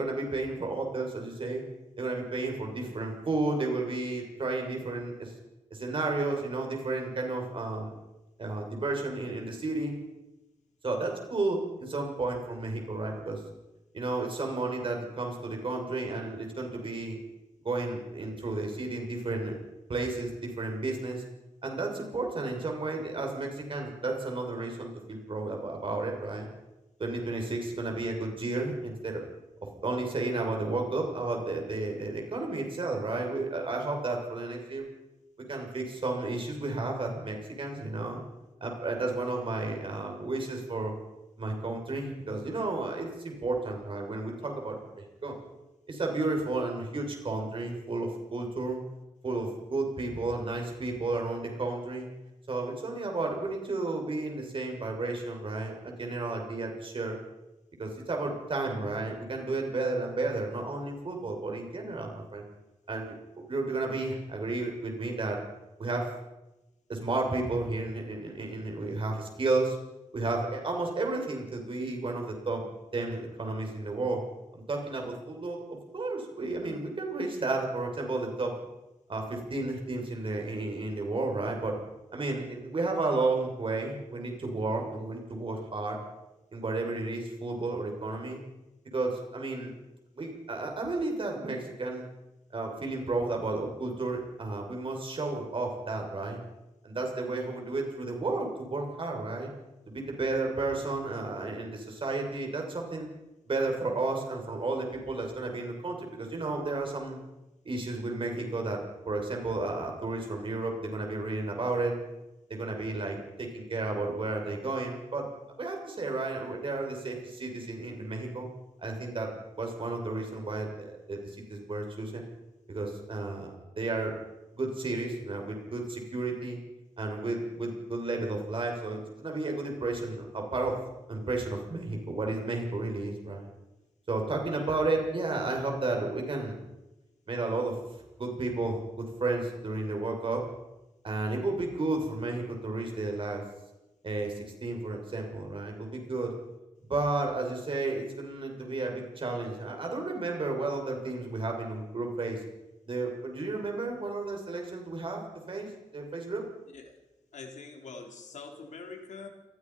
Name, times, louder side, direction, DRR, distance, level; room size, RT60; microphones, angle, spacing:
voice 1, 0.0-1.6 2.0-5.3 5.7-7.9 8.4-9.9 10.8-13.4 13.9-17.2 17.6-19.6 19.9-21.2 21.6-26.5 27.0-29.2 29.6-34.8 35.5-38.2 38.6-40.9 41.4-45.3 45.9-48.8 49.2-52.1 52.5-57.2 57.8-62.5 62.9-63.1 63.5-65.4 65.8-66.1 66.9-69.8 70.1-72.6 72.9-74.2 74.5-75.6 75.9-78.5 79.1-81.8 82.1-86.0 86.5-88.4 88.9-89.7 90.1-92.1 92.5-96.4 96.8-99.5 99.9-103.1 103.5-107.2 107.6-112.0 112.5-115.3 115.6-118.5 118.8-119.3 119.6-122.2 122.7-123.5 123.8-124.1 124.5-126.6 127.0-130.8 131.1-133.5 134.1-136.6 137.3-137.8 138.2-140.4 141.0-143.4 144.0-146.3 146.9-152.4 152.9-155.2 155.5-155.7 155.9-156.4, right 2 dB, 45° right, 2 dB, 6.5 m, -32 dB
voice 2, 134.5-134.8 156.6-157.0 157.3-159.3, left 4 dB, 85° left, 3 dB, 4.3 m, -45 dB
29.0 x 22.0 x 5.7 m, 1.0 s
wide cardioid pair, 150°, 12 cm